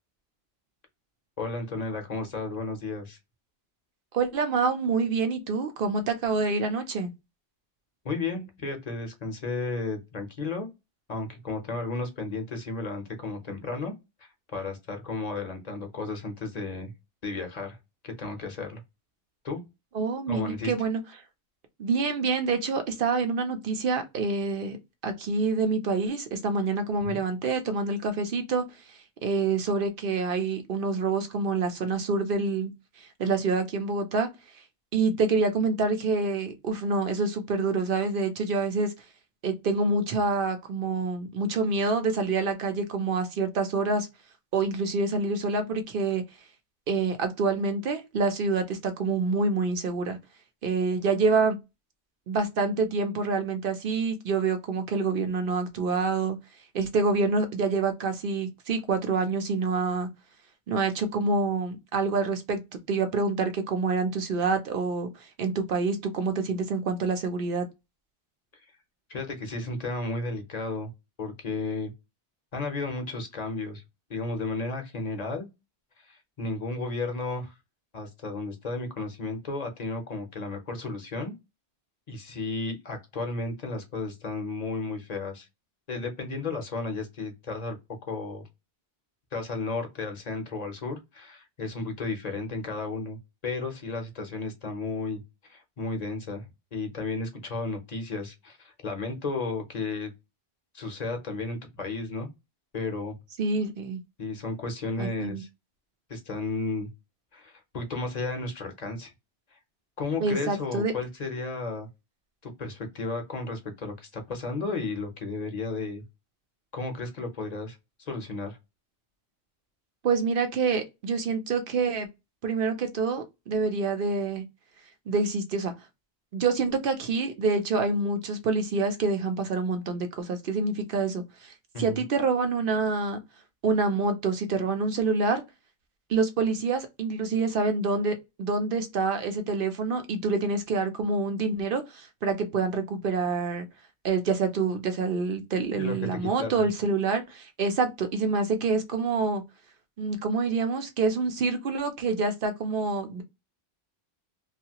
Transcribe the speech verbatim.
Hola Antonella, ¿cómo estás? Buenos días. Hola Mau, muy bien. ¿Y tú? ¿Cómo te acabo de ir anoche? Muy bien, fíjate, descansé tranquilo, aunque como tengo algunos pendientes, sí me levanté como temprano para estar como adelantando cosas antes de, de viajar, que tengo que hacerlo. ¿Tú? Oh, ¿Cómo mira, qué amaneciste? bueno. Bien, bien. De hecho, estaba viendo una noticia eh, aquí de mi país esta mañana como me Ujú. levanté tomando el cafecito eh, sobre que hay unos robos como en la zona sur del, de la ciudad aquí en Bogotá. Y te quería comentar que, uff, no, eso es súper duro, ¿sabes? De hecho, yo a veces eh, tengo mucha, como, mucho miedo de salir a la calle como a ciertas horas o inclusive salir sola porque eh, actualmente la ciudad está como muy, muy insegura. Eh, ya lleva bastante tiempo realmente así. Yo veo como que el gobierno no ha actuado. Este gobierno ya lleva casi, sí, cuatro años y no ha, no ha hecho como algo al respecto. Te iba a preguntar que cómo era en tu ciudad o en tu país, tú cómo te sientes en cuanto a la seguridad. Fíjate que sí es un tema muy delicado porque han habido muchos cambios, digamos, de manera general. Ningún gobierno, hasta donde está de mi conocimiento, ha tenido como que la mejor solución. Y sí, actualmente las cosas están muy, muy feas. Eh, dependiendo la zona, ya si te vas al poco, te vas al norte, al centro o al sur, es un poquito diferente en cada uno. Pero sí la situación está muy, muy densa. Y también he escuchado noticias. Lamento que suceda también en tu país, ¿no? Pero Sí, sí, sí son bastante. cuestiones que están un poquito más allá de nuestro alcance. ¿Cómo crees Exacto. o De, cuál sería tu perspectiva con respecto a lo que está pasando y lo que debería de, cómo crees que lo podrías solucionar? pues mira que yo siento que primero que todo debería de, de existir, o sea, yo siento que aquí, de hecho, hay muchos policías que dejan pasar un montón de cosas. ¿Qué significa eso? Si a ti Ujú. te roban una, una moto, si te roban un celular, los policías inclusive saben dónde, dónde está ese teléfono y tú le tienes que dar como un dinero para que puedan recuperar eh, ya sea tu, ya sea el tel- Y lo que el- la te moto o quitaron. el celular. Exacto. Y se me hace que es como, mm, ¿cómo diríamos? Que es un círculo que ya está como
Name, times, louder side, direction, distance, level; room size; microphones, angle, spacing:
voice 1, 1.4-3.2 8.0-10.7 11.1-13.9 14.2-16.9 17.2-17.8 18.0-18.8 19.4-19.6 20.3-20.7 27.0-27.2 69.1-70.9 71.2-71.9 72.5-73.8 74.1-75.5 76.0-77.5 77.9-81.3 82.1-85.5 85.9-87.8 88.1-88.4 89.3-93.2 93.4-95.2 95.5-100.1 100.7-102.3 102.7-103.1 104.2-105.5 106.1-106.9 107.3-109.1 109.5-109.6 110.0-111.9 112.4-116.0 116.7-118.6 131.7-132.0 145.8-146.6, left 3 dB, 45° left, 0.8 m, -33 dB
voice 2, 4.1-7.1 19.9-21.0 21.8-24.8 25.0-32.7 33.0-34.3 34.9-38.9 39.4-44.1 44.5-46.2 46.9-50.2 50.6-51.6 52.3-56.4 56.7-60.1 60.7-62.6 62.9-67.7 103.4-104.0 105.0-105.4 110.2-110.9 120.0-122.1 122.4-124.4 125.1-125.7 126.3-133.2 133.6-135.4 136.1-143.7 144.0-149.4 150.0-153.2, right 4 dB, 65° right, 0.8 m, -27 dB
2.7 x 2.4 x 2.8 m
omnidirectional pair, 1.0 m